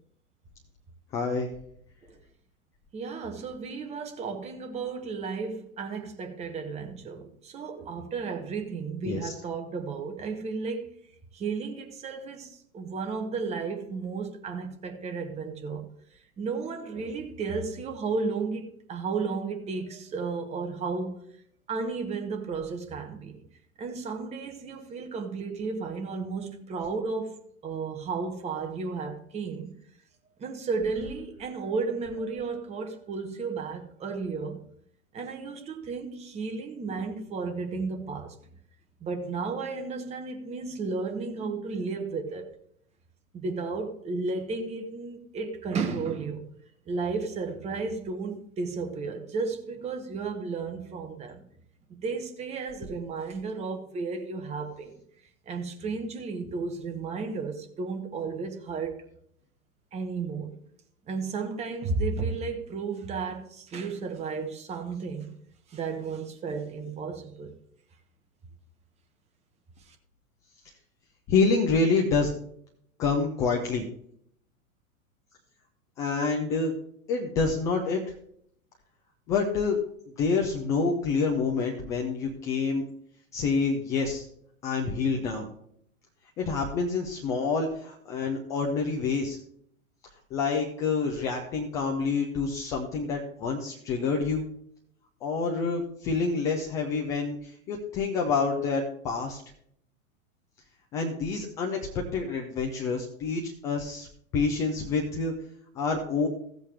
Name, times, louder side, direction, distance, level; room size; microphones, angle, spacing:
voice 1, 1.1-1.5 9.0-9.3 71.3-72.3 73.0-73.8 76.0-76.7 77.1-78.0 79.3-79.8 80.2-82.8 83.3-84.2 84.6-85.5 86.4-89.4 90.3-94.4 95.2-99.4 100.9-104.1 104.3-105.3 105.8-106.3, left 4 dB, 10° left, 0.3 m, -27 dB
voice 2, 2.9-10.9 11.3-15.9 16.4-21.1 21.7-23.4 23.8-27.4 27.6-29.7 30.4-34.6 35.1-38.4 39.0-42.5 43.3-46.4 46.9-51.4 51.9-54.9 55.5-59.0 59.9-60.5 61.1-65.3 65.7-67.5 69.9-70.0, right 4 dB, 15° right, 1.1 m, -33 dB
15.0 x 8.1 x 3.3 m
figure-of-eight pair, 100°, 43 cm